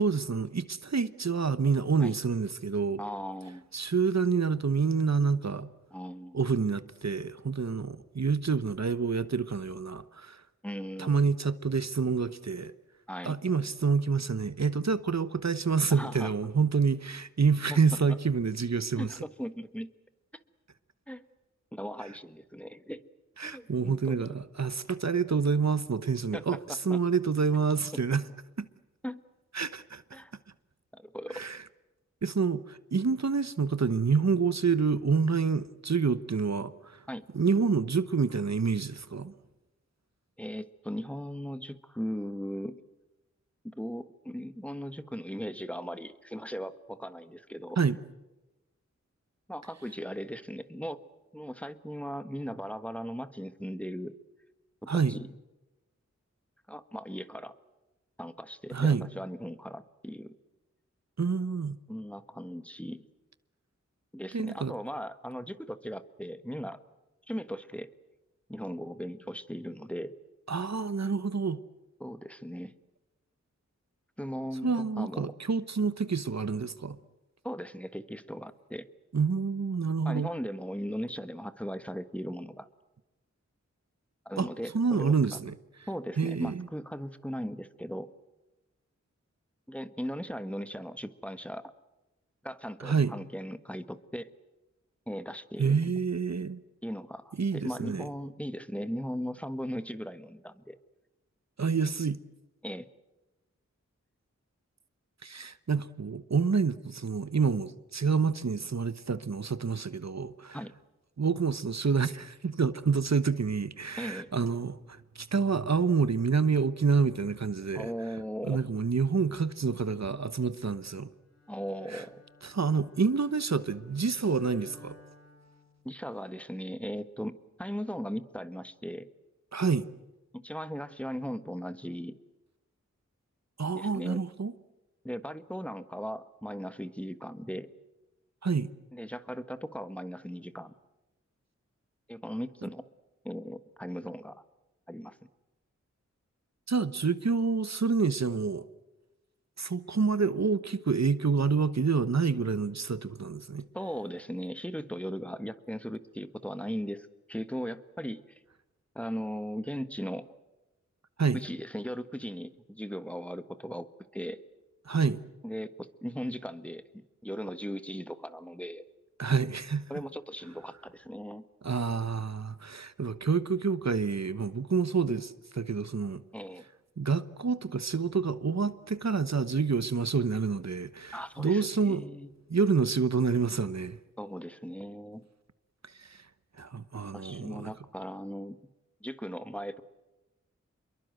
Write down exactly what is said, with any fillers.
そうですね。いち対いちはみんなオンはい。にするんですけど、ああ、集団になるとみんななんかああ、オフになってて、本当にあの、YouTube のライブをやってるかのような、うたまにん。チャットで質問が来て、あ、はい。今質問来ましたね。えっと、じゃあこれお答えしますみたいな、もう本当にインフルエンサー気分で授業してました。本当に生配信ですね。もう本当になんか、あ、スパチャありがとうございますのテンションで、あ、質問ありがとうございますみたいな。なるほど。で、その、インドネシアの方に日本語を教えるオンライン授業っていうのは、はい。日本の塾みたいなイメージですか？えーっと、日本の塾、どう、日本の塾のイメージがあまり、すいません、わ、わかんないんですけど、はい。まあ、各自あれですね。もう、もう最近はみんなバラバラの街に住んでいる人たはい。ちが、まあ、家から参加して、で、はい。う私は日本からっていう、ーん。そんな感じですで、ね。なんか、あと、まあ、あの、塾と違って、みんな趣味として日本語を勉強しているので、ああ、なるほど。そうですね。質それ問とはなんかかも、共通のテキストがあるんですか？そうですね、テキストがあって、うーん、なるまあ、日本ほど。でもインドネシアでも発売されているものがあるのあ、そで、そんなのあれを使っるんですね。そうですね。まあ、へえ。少数少ないんですけど、でインドネシアはインドネシアの出版社がちゃんとはい。版権買い取って、えー出していへるものっえ。ていうのがあっいいて、まあ、日ですね。本、いいですね。日本のさんぶんのいちぐらいの値段で、あ、安い。えなんかこう、オンラインだとその、今も違う街に住まれてたっていうのをおっしゃってましたけど、ーはい、僕もその集団でを担当するときに、えーあの、北は青森、南は沖縄みたいな感じで、なんかおー、もう日本各地の方が集まってたんですよ。おー、ただ、あの、インドネシアって時差はないんですか？時差がですね、えっと、タイムゾーンがみっつありまして、はい。一番東は日本と同じですああ、なるね。ほど。で、バリ島なんかはマイナスいちじかんで、はい。で、ジャカルタとかはマイナスにじかんっていうこのみっつの、えータイムゾーンがありますね。じゃあ、授業をするにしても、そこまで大きく影響があるわけではないぐらいの時差ということなんですね。そうですね。昼と夜が逆転するっていうことはないんですけど、やっぱり、あの、現地の9はい。時ですね。夜くじに授業が終わることが多くて、はい。で、こ日本時間で夜のじゅういちじとかなので、はい。それもちょっとしんどかったですね。ああ、やっぱ教育業界、まあ僕もそうでしたけど、その、ええ。学校とか仕事が終わってからじゃあ授業しましょうになるので、あ、そうですどうしてもね。夜の仕事になりますよね。そうですね。いやあの、私もなんか、だから、あの、塾の前と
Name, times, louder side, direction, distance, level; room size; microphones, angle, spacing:
voice 1, 0.0-3.0 3.7-5.7 6.3-10.4 11.0-12.7 13.2-19.1 23.4-28.2 28.6-28.7 29.5-30.0 31.3-31.6 32.2-37.0 37.3-39.3 47.8-48.0 54.9-55.2 58.7-59.1 61.2-61.8 64.3-64.7 70.5-71.6 74.6-77.0 79.1-80.3 84.4-84.5 84.7-85.6 86.2-86.7 92.8-93.1 95.6-96.6 97.4-98.0 101.6-102.2 105.2-110.6 111.2-117.9 118.4-121.1 121.9-122.0 122.4-125.0 129.5-129.9 133.6-134.5 138.4-138.7 146.7-148.6 149.6-153.7 161.2-161.4 164.9-165.2 169.2-169.9 171.6-176.2 177.0-182.0 182.5-184.0 186.0-186.2 186.6-187.7, right 5 dB, 65° right, 1.0 m, -28 dB
voice 2, 3.0-3.6 5.9-6.4 10.6-11.3 13.1-13.4 15.9-16.3 17.7-17.8 19.0-19.9 21.1-21.2 21.7-23.0 23.4-24.3 26.3-26.4 26.9-27.0 27.9-28.0 29.0-29.2 30.1-30.3 30.9-31.5 37.1-37.2 40.4-42.8 43.6-47.8 49.5-51.0 51.3-54.2 54.8-55.3 56.7-57.5 58.2-60.3 61.9-63.0 64.1-66.8 67.3-67.9 68.5-70.1 72.0-72.7 74.2-75.3 77.4-78.9 80.0-82.7 84.2-85.1 85.9-88.1 89.7-91.6 92.4-94.3 95.1-95.8 96.8-100.8 102.6-102.9 110.5-110.7 114.0-114.3 117.7-118.6 121.5-122.2 125.8-129.1 130.3-132.2 133.7-134.2 135.0-137.7 138.9-140.7 142.1-142.8 143.2-144.4 144.9-145.2 153.7-158.4 158.9-160.3 161.3-163.9 164.1-164.4 165.4-168.8 169.9-171.4 176.3-176.6 181.1-182.3 184.2-185.2 187.1-188.6 189.0-189.8, equal, 5° left, 1.4 m, -38 dB
Bowed string instrument, 121.3-126.3, left 3 dB, 55° left, 7.4 m, -57 dB
27.5 x 22.5 x 7.9 m
wide cardioid pair, 55°, 29 cm